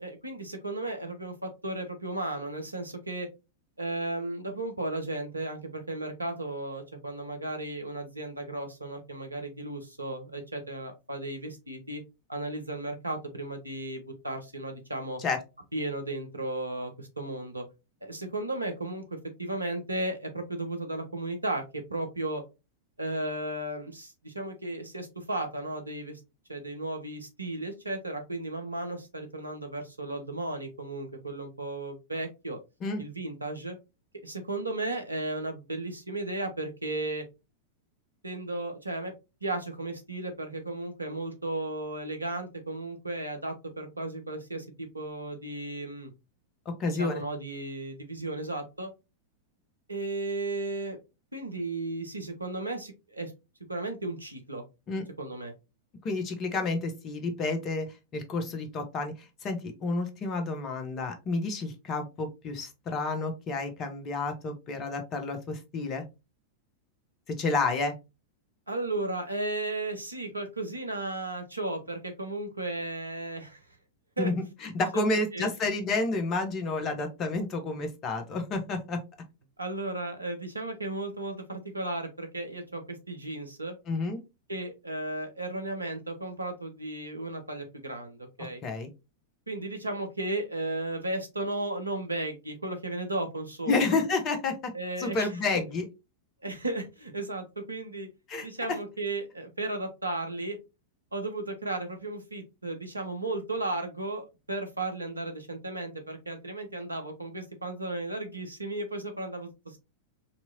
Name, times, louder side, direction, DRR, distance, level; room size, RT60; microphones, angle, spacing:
voice 1, 0.0-3.3 3.8-12.0 12.3-15.2 15.7-17.6 18.0-22.4 23.0-26.2 26.5-32.6 33.0-33.8 34.2-37.3 38.2-39.1 39.4-46.1 47.0-48.9 49.9-51.0 51.3-53.3 53.7-54.6 55.2-55.5 68.7-73.6 74.2-74.3 74.9-75.5 79.6-83.8 84.5-88.6 89.5-93.8 94.7-95.6 96.4-98.1 98.4-100.6 101.1-109.8, right 2 dB, 80° right, 5 dB, 0.9 m, -35 dB
voice 2, 46.6-47.2 54.9-55.0 56.0-66.0 67.3-68.0 74.2-79.0 83.9-84.2 88.6-88.9 93.7-94.7 95.0-95.8 98.3-98.5, left 3 dB, 30° left, 6 dB, 1.0 m, -30 dB
4.3 x 2.9 x 2.8 m, 0.26 s
figure-of-eight pair, 95°, 0 cm